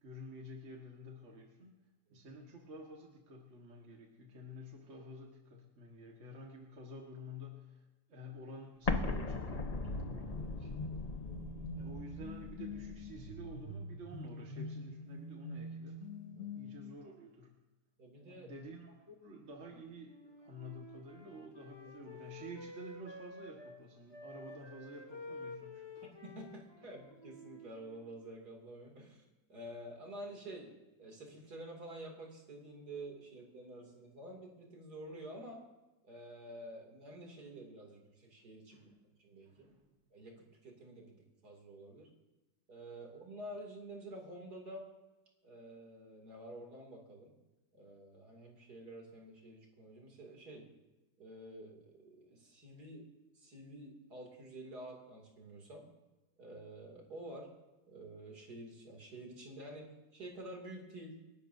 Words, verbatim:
görünmeyecek yerlerinde kalıyorsun. E senin çok daha fazla dikkatli olman gerekiyor. Kendine çok daha fazla dikkat etmen gerekiyor. Herhangi bir kaza durumunda e, oranın sıfıra çekilmen gerek. E, o yüzden hani bir de düşük C C'li oldu mu bir de onunla uğraş. Hepsinin üstüne bir de onu ekle. İyice zor oluyordur. Ya bir de Dediğin motor daha iyi anladığım kadarıyla o daha güzel olur. Yani şehir içinde de biraz fazla yer kaplasın. Arabadan fazla yer kaplamıyor sonuçta. kesinlikle arabadan fazla yer kaplamıyor. Ee, ama hani şey işte filtreleme falan yapmak istediğinde şeritlerin arasında falan bir, bir tık zorluyor ama e, hem de şeyi de birazcık yüksek şehir içi kullanım için belki. E, yakıt tüketimi de bir tık fazla olabilir. E, onun haricinde mesela Honda'da e, ne var oradan bakalım. E, hani hem şehirler arası hem de şehir içi kullanıcı. Mesela şey e, C B C B altı yüz elli A yanlış bilmiyorsam. E, o var. E, şehir içi yani şehir içinde hani şey kadar büyük değil.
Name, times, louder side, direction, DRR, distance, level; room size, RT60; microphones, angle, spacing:
voice 1, 0.0-1.8 2.1-7.8 8.1-10.8 11.7-16.1 16.5-17.6 18.3-26.1 38.7-39.0 39.4-39.9, equal, 45° right, 0 dB, 1.9 m, -50 dB
Explosion, 8.9-13.6, left 3 dB, 35° left, 0.6 m, -39 dB
sound 1, 9.3-17.0, left 1 dB, 70° left, 2.3 m, -45 dB
voice 2, 11.2-11.9 16.3-16.5 18.0-18.5 26.2-30.7 31.0-35.6 36.0-38.8 39.2-39.5 40.1-41.1 41.4-42.1 42.7-44.8 45.4-47.3 47.7-50.7 51.2-53.0 53.3-55.8 56.4-57.5 57.9-61.2, right 1 dB, 65° right, 1 dB, 3.3 m, -49 dB
Wind instrument woodwind instrument, 20.1-23.8 24.1-28.2, left 2 dB, 20° left, 1.0 m, -51 dB
28.5 x 12.0 x 2.7 m, 1.1 s
omnidirectional pair, 1.8 m